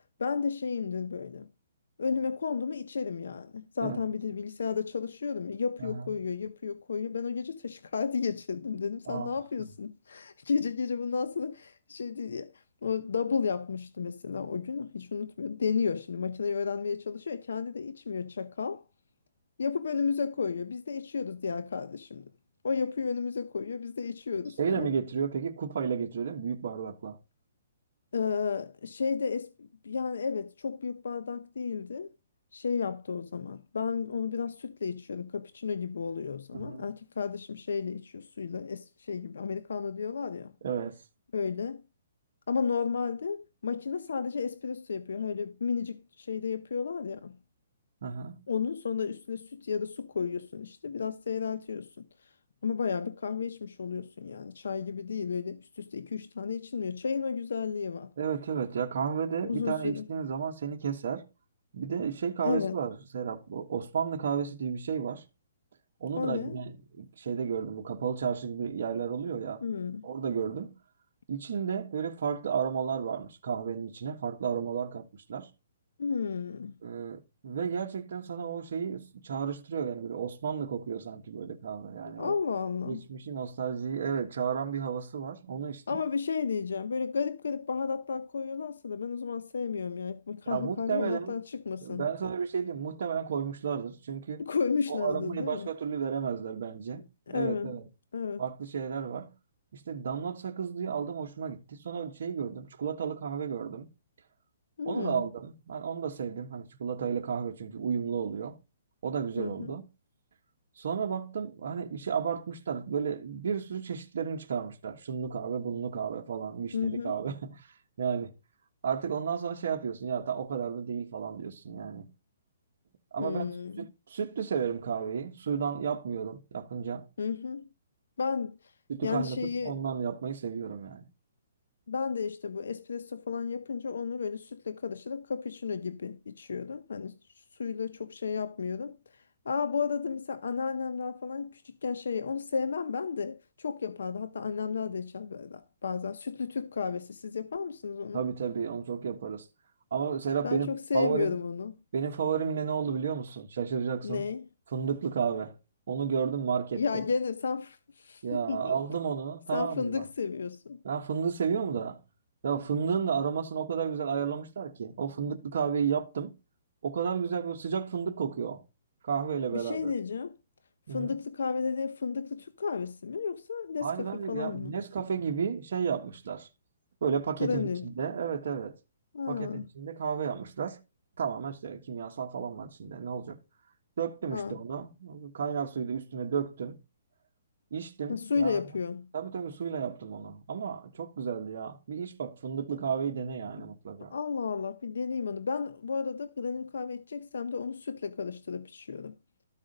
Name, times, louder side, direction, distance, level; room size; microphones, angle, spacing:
voice 1, 0.2-1.5 2.0-18.8 19.6-22.3 22.6-24.9 28.1-32.1 32.5-40.5 41.3-41.8 42.5-47.4 48.5-52.3 52.6-58.1 59.4-60.1 62.4-62.8 66.2-66.6 69.6-70.1 76.0-76.8 82.2-83.0 85.9-92.1 94.4-95.7 97.3-97.7 98.1-98.4 104.8-105.2 109.4-109.7 116.7-117.2 123.2-123.9 127.2-127.7 128.2-128.7 129.0-129.8 131.9-148.2 150.4-151.7 154.0-154.5 156.7-158.8 159.5-160.8 169.5-170.4 170.9-174.8 177.4-177.9 179.1-179.7 184.3-184.6 188.1-189.1 194.1-199.1, left 5 dB, 80° left, 0.7 m, -33 dB
voice 2, 24.6-27.2 36.5-36.9 40.6-41.0 48.0-48.3 58.2-61.2 61.7-65.2 66.0-69.6 70.0-70.7 71.3-75.5 76.8-82.4 82.8-86.0 90.5-91.4 91.8-94.4 94.9-97.0 97.3-97.8 98.4-99.3 99.7-103.9 104.8-108.6 109.0-109.8 110.7-118.3 118.8-122.1 123.1-123.5 123.8-127.1 128.9-131.1 148.1-149.5 149.9-150.7 150.9-151.3 151.9-154.3 154.7-155.5 155.9-157.0 158.2-160.0 160.8-162.0 162.4-166.3 166.8-168.6 169.0-169.9 170.9-171.1 173.8-176.5 177.0-178.8 179.3-179.5 179.7-180.8 181.2-183.4 184.0-186.8 187.7-188.6 189.1-194.1, right 7 dB, 50° right, 1.4 m, -32 dB
13.0 x 4.9 x 5.3 m
hypercardioid pair, 175°, 0 cm